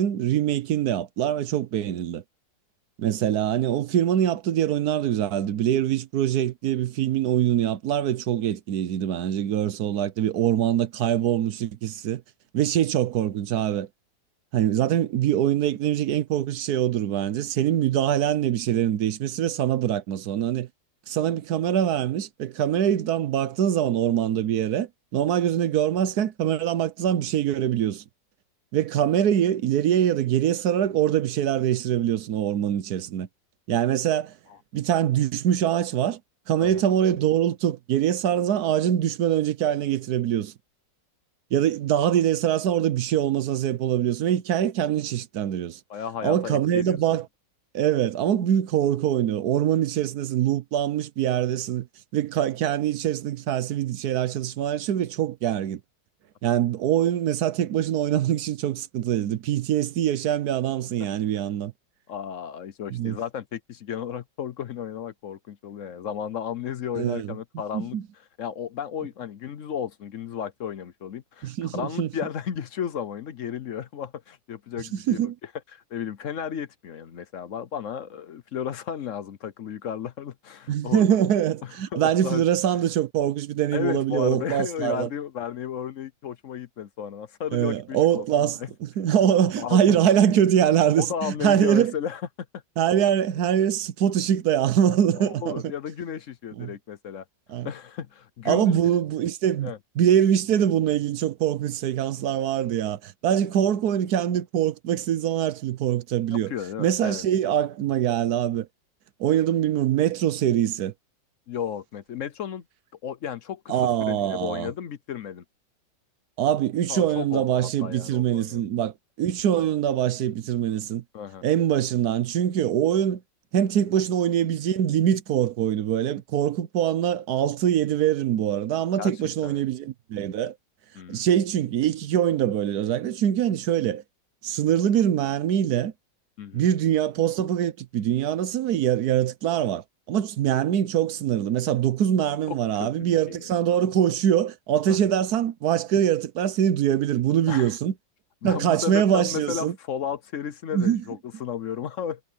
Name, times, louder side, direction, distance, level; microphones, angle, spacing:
voice 1, 0.0-2.2 3.0-12.2 12.5-13.9 14.5-20.7 21.1-28.0 28.7-33.3 33.7-34.3 34.7-36.2 36.5-40.5 41.5-45.8 46.2-47.3 47.7-51.9 52.1-55.8 56.4-61.7 62.9-63.2 67.0-67.3 67.7-68.0 71.4-72.1 75.1-75.3 80.7-85.1 87.5-91.9 92.8-95.6 96.6-96.7 97.5-97.7 98.5-106.5 106.8-108.7 109.2-110.9 113.7-114.7 116.4-121.0 121.4-123.2 123.5-130.5 131.1-134.0 134.4-135.9 136.5-147.9 148.4-149.7 150.7-151.0, right 10 dB, 65° right, 1.2 m, -23 dB
voice 2, 45.9-47.2 62.1-68.0 68.4-81.1 81.6-82.4 83.7-88.7 89.6-90.0 91.0-92.2 92.5-92.6 95.2-97.2 97.6-99.0 99.6-99.8 106.5-107.2 111.5-112.6 113.0-113.8 114.1-115.4 116.9-118.6 121.1-121.4 129.0-129.1 129.4-129.6 130.9-131.3 136.4-136.6 142.5-143.5 144.9-145.1 147.5-147.7 148.4-152.2, left 8 dB, 55° left, 0.9 m, -34 dB
omnidirectional pair, 2.0 m